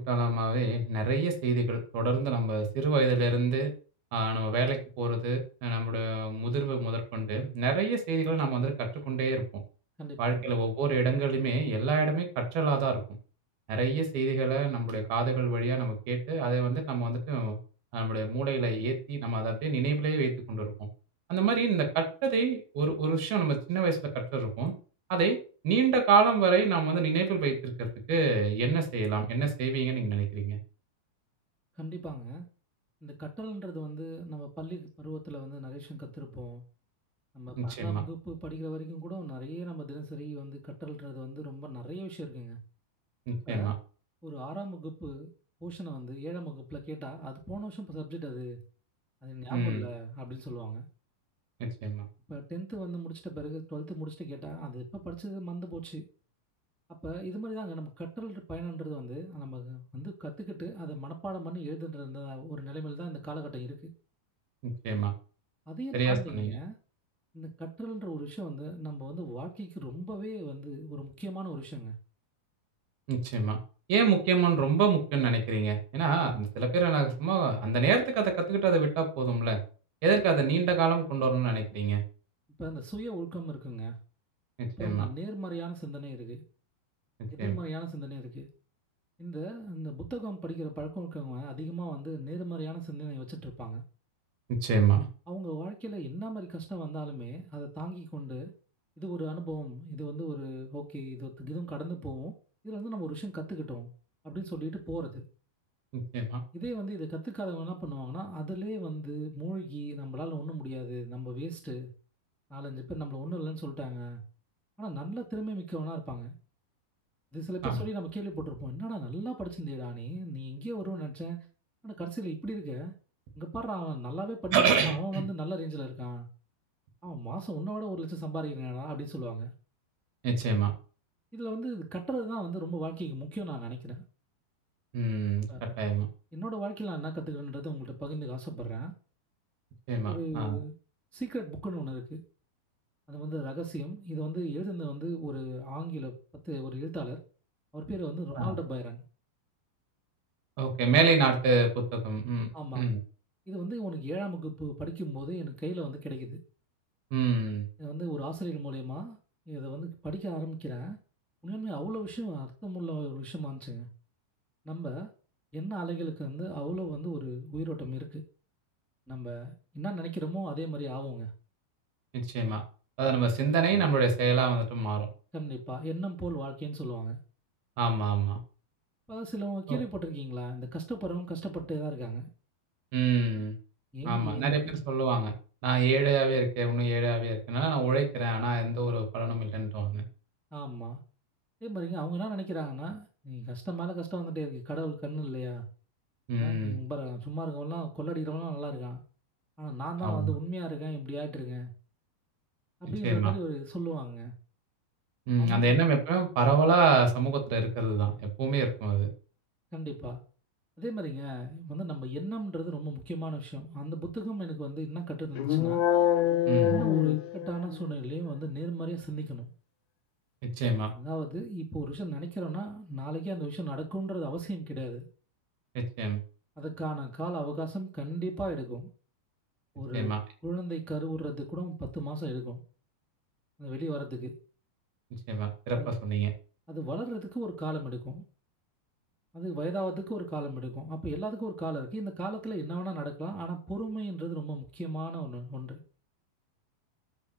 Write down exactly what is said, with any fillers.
காலமாவே நெறைய செய்திகள் தொடர்ந்து நம்ம சிறு வயதிலிருந்து அ நம்ம வேலைக்கு போறது, அ நம்முடைய முதிர்வு முதற்கொண்டு நெறைய செய்திகள நம்ம வந்து கற்றுக்கொண்டே இருப்போம். கண்டிப்பா. வாழ்க்கையில ஒவ்வொரு இடங்களிலுமே எல்லா இடமே கற்றலா தான் இருக்கும். நெறைய செய்திகள நம்முடைய காதுகள் வழியா நம்ம கேட்டு, அதை வந்து நம்ம வந்துட்டு நம்முடைய மூளையில ஏத்தி, நம்ம அத அப்படியே நினைவிலேயே வைத்துக் கொண்டிருப்போம். அந்த மாரி இந்த கற்றதை ஒரு ஒரு விஷயம் நம்ம சின்ன வயசுல கற்றிருப்போம். அதை நீண்ட காலம் வரை நாம் வந்து நினைவில் வைத்திருக்கிறதுக்கு என்ன செய்யலாம்? என்ன செய்வீங்கன்னு நீங்க நினைக்கிறீங்க? கண்டிப்பாங்க. இந்த கற்றல்ன்றது வந்து நம்ம பள்ளி பருவத்தில வந்து நெறைய விஷயம் கத்திருப்போம். நம்ம பன்னிரண்டாம் நிச்சயமா. வகுப்பு படிக்கிற வரைக்கும் கூட நெறைய நம்ம தினசரி வந்து கற்றல்ன்றது வந்து ரொம்ப நெறைய விஷயம் இருக்குங்க. இப்ப நிச்சயமா. ஒரு ஆறாம் வகுப்பு போர்ஷன வந்து ஏழாம் வகுப்புல கேட்டா, "அது போன வருஷம் சப்ஜெக்ட் அது. அது ஞாபகம் இல்ல" ம். அப்படின்னு சொல்லுவாங்க. நிச்சயமா. இப்ப பத்தாம் வந்து முடிச்சிட்ட பிறகு பன்னிரண்டாம் முடிச்சுட்டு கேட்டா, "அது எப்ப படிச்சது மறந்து போச்சு." அப்ப இது மாரி தாங்க நம்ம கற்றல் பயணம்ன்றது வந்து நம்ம வந்து கத்துக்கிட்டு, அத மனப்பாடம் பண்ணி எழுதுன்ற ஒரு நிலைமையில தான் இந்த காலகட்டம் இருக்கு. நிச்சயமா. அதையும் சரியா தாண்டிங்க, சொன்னீங்க. இந்த கற்றல்ன்ற ஒரு விஷயம் வந்து, நம்ம வந்து வாழ்க்கைக்கு ரொம்பவே வந்து ஒரு முக்கியமான ஒரு விஷயங்க. நிச்சயமா. ஏன் முக்கியமான்னு ரொம்ப முக்கியம்னு நெனைக்கிறீங்க? ஏன்னா, சில பேர் நான் சும்மா அந்த நேரத்துக்கு அத கத்துக்கிட்டு அத விட்டா போதும்ல. எதற்கு அத நீண்ட காலம் கொண்டு வரணும்னு நெனைக்கிறீங்க? இப்ப அந்த சுய ஒழுக்கம் இருக்குங்க. அப்புறம் இந்த நிச்சயமா, நேர்மறையான சிந்தனை இருக்கு. நிச்சயமா, எதிர்மறையான சிந்தனை இருக்கு. இந்த இந்த புத்தகம் படிக்கிற பழக்கம் இருக்கவங்க அதிகமா வந்து நேர்மறையான சிந்தனை வச்சுட்டு இருப்பாங்க. நிச்சயமா, அவங்க வாழ்க்கையில என்ன மாரி கஷ்டம் வந்தாலுமே, அத தாங்கிக் கொண்டு, இது ஒரு அனுபவம். இது வந்து ஒரு ஓகே. இது இதுவும் கடந்து போவும். இதுல வந்து நம்ம ஒரு விஷயம் கத்துக்கிட்டோம். அப்படின்னு சொல்லிட்டு போறது. நிச்சயமா, இதே வந்து இத கத்துக்காதவங்க என்ன பண்ணுவாங்கன்னா, அதிலயே வந்து மூழ்கி நம்மளால ஒண்ணும் முடியாது. நம்ம வேஸ்ட்டு. நான்கு, ஐந்து பேர் நம்மள ஒண்ணும் இல்லன்னு சொல்ட்டாங்க. ஆனா நல்ல திறமை மிக்கவனா இருப்பாங்க. இது சில பேர் ஆமா, சொல்லி நம்ம கேள்விப்பட்டிருப்போம். "என்னடா நல்லா படிச்சிருந்தியேடா நீ. நீ எங்கேயோ வருவன்னு நெனச்சேன். ஆனா கடைசில இப்படி இருக்க. இங்க பார்றா அவன் நல்லாவே படிக்கல. அவன் வந்து நல்ல ரேஞ்சுல இருக்கான். அவன் மாசம் உன்ன விட ஒரு லட்சம் சம்பாதிக்கிறான்டா" அப்படின்னு சொல்லுவாங்க. நிச்சயமா. இதுல வந்து கட்டுறது தான் வந்து ரொம்ப வாழ்க்கைக்கு முக்கியம்னு நான் நெனைக்கிறேன். ம். அ கட்டாயமா. என்னோட வாழ்க்கையில நான் என்ன கத்துக்கிறேன்றத உங்கள்ட்ட பகிர்ந்துக்க ஆசைப்படுறேன். நிச்சயமா. ஒரு ஆ. சீக்ரெட் புக்குன்னு ஒண்ணு இருக்கு. அது வந்து ரகசியம். இத வந்து எழுதுனது வந்து ஒரு ஆங்கில பத்து ஒரு எழுத்தாளர். அவர் பேரு வந்து ஆ. Ronaldo Byrne. ஓகே. மேலை நாட்டு புத்தகம். ம். ஆமாங்க. ம். இது வந்து உனக்கு ஏழாம் வகுப்பு படிக்கும்போது எனக்கு கையில வந்து கிடைக்குது. ம். இது வந்து ஒரு ஆசிரியர் மூலியமா இத வந்து படிக்க ஆரம்பிக்கிறேன். உண்மையாலுமே அவ்வளோ விஷயம் அர்த்தமுள்ள ஒரு விஷயமா இருந்துச்சுங்க. நம்ப எண்ண அலைகளுக்கு வந்து அவ்வளோ வந்து ஒரு உயிரோட்டம் இருக்கு. நம்ப என்ன நெனைக்கிறோமோ அதே மாரி ஆவோங்க. நிச்சயமா. அதாவது நம்ம சிந்தனை நம்மளுடைய செயலா வந்துட்டு மாறும். கண்டிப்பா. எண்ணம் போல் வாழ்க்கைன்னு சொல்லுவாங்க. ஆமா, ஆமா. இப்ப சிலவங்க ஓ. கேள்விப்பட்டிருக்கீங்களா? இந்த கஷ்டப்படுறவங்க கஷ்டப்பட்டே தான் இருக்காங்க. ம். ஏங்கி ஆமா. நெறைய ஏங்கி பேர் சொல்லுவாங்க. நான் ஏழையாவே இருக்கேன். இன்னும் ஏழையாவே இருக்கேன். நான் உழைக்கிறேன். ஆனா எந்த ஒரு பலனும் இல்லன்றுவாங்க. ஆமா. அதே மாரிங்க அவங்க என்ன நெனைக்கிறாங்கன்னா, "நீ கஷ்டம் மேல கஷ்டம் வந்துட்டே இருக்கு. கடவுள் கண்ணு இல்லையா? ஆ நீ ம். பாரு சும்மா இருக்கவன்லாம் கொள்ளடிக்கிறவன்லாம் நல்லா இருக்கான். ஆனா நான் தான் வந்து ஆமா. உண்மையா இருக்கேன். இப்படி ஆயிட்டுருக்கேன்." அப்படின்ற நிச்சயமா. மாரி ஒரு சொல்லுவாங்க. ம். அந்த அவங்க எண்ணம் எப்பவும் பரவலா சமூகத்துல இருக்கிறது தான். எப்பவுமே இருக்கும் அது. கண்டிப்பா. அதே மாரிங்க வந்து நம்ம எண்ணம்ன்றது ரொம்ப முக்கியமான விஷயம். அந்த புத்தகம் எனக்கு வந்து என்ன கற்று தந்துச்சுன்னா, என்ன ஒரு ம். இக்கட்டான சூழ்நிலையிலயும் வந்து நேர்மறையா சிந்திக்கணும். நிச்சயமா, அதாவது இப்போ ஒரு விஷயம் நெனைக்கிறோம்னா, நாளைக்கே அந்த விஷயம் நடக்கும்ன்றது அவசியம் கிடையாது. நிச்சயம், அதுக்கான கால அவகாசம் கண்டிப்பா எடுக்கும். ஒரு நிச்சயமா, குழந்தை கருவுறதுக்கு கூட பத்து மாசம் எடுக்கும். அது வெளிய வரதுக்கு. நிச்சயமா. சிறப்பா அது சொன்னீங்க. அது வளர்றதுக்கு ஒரு காலம் எடுக்கும். அது வயதாவதுக்கு ஒரு காலம் எடுக்கும். அப்ப எல்லாத்துக்கும் ஒரு காலம் இருக்கு. இந்த காலத்துல என்ன வேணா நடக்கலாம். ஆனா பொறுமைன்றது ரொம்ப முக்கியமான ஒண்ணு ஒன்று.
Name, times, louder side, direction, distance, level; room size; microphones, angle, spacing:
voice 1, 0.0-3.7 4.1-9.4 10.2-13.0 13.7-17.6 17.9-20.9 21.3-24.7 25.1-25.4 25.6-30.6 37.6-38.0 43.3-43.7 49.5-49.9 51.6-52.1 64.6-65.1 65.9-66.6 73.1-73.6 73.9-79.6 80.0-82.0 84.6-85.1 87.4-87.6 94.6-95.1 105.9-106.4 117.6-117.8 124.5-125.2 130.2-130.7 134.9-135.5 135.8-136.1 139.9-140.6 148.4-148.5 150.6-153.0 157.1-157.7 172.1-172.6 173.0-175.1 177.8-178.4 179.7-179.8 182.9-183.6 184.0-185.3 185.6-190.0 196.3-196.8 200.0-200.3 203.0-203.3 205.3-209.1 216.5-216.8 220.6-220.9 225.8-226.2 229.9-230.2 235.3-236.3, right 4 dB, 75° right, 4.0 m, -27 dB
voice 2, 10.0-10.5 31.8-32.4 33.0-36.6 37.3-42.6 43.5-43.8 44.2-45.3 45.6-48.6 49.2-50.9 52.3-56.0 57.0-63.9 65.7-66.8 67.3-72.0 82.6-84.0 84.8-86.4 87.3-88.5 89.2-93.8 95.3-98.5 99.0-102.3 102.6-103.9 104.2-105.2 106.5-111.9 112.5-114.2 114.8-116.3 117.3-121.5 121.8-122.9 123.4-126.3 127.0-129.5 131.3-134.0 135.5-135.8 136.3-138.9 140.1-140.7 141.1-142.2 143.1-146.1 146.4-147.2 147.7-149.0 152.5-152.9 153.5-156.4 157.8-159.2 159.5-161.0 161.4-163.9 164.6-165.1 165.5-168.2 169.1-171.3 175.3-177.2 179.1-182.3 183.9-184.8 190.5-191.0 191.6-195.6 196.4-199.0 199.6-201.7 202.8-204.3 205.4-205.8 209.7-210.2 210.8-215.8 216.6-219.5 220.9-225.1 226.6-228.9 229.7-230.1 230.4-232.6 233.6-234.3 235.8-235.9 236.7-238.2 239.3-245.8, right 1 dB, ahead, 1.9 m, -37 dB
sound 1, 215.4-217.9, left 12 dB, 80° left, 1.7 m, -25 dB
10.5 x 6.8 x 6.6 m
omnidirectional pair, 4.5 m